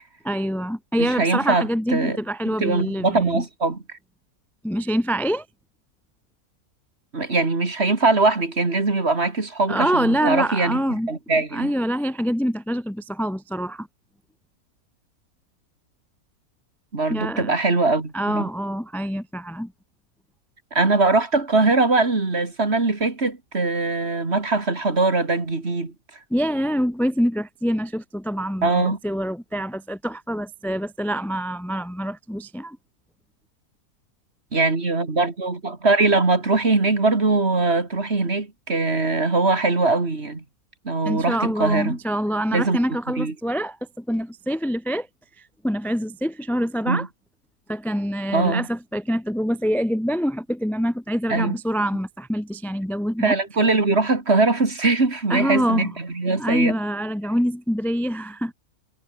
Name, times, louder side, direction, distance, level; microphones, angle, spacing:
voice 1, 0.2-3.4 4.6-5.4 9.7-11.1 11.5-13.9 17.1-17.5 18.1-19.7 26.3-32.8 41.0-45.1 45.4-47.1 47.7-53.3 55.3-55.9 56.4-58.5, equal, ahead, 0.6 m, -25 dB
voice 2, 1.0-2.2 2.6-4.0 7.1-10.8 11.1-11.7 16.9-18.5 20.7-25.9 28.6-29.0 34.5-40.4 40.8-42.0 42.5-42.8 43.2-43.3 46.9-47.1 48.3-48.7 51.3-51.6 53.2-56.7, right 3 dB, 45° right, 3.1 m, -21 dB
omnidirectional pair, 1.5 m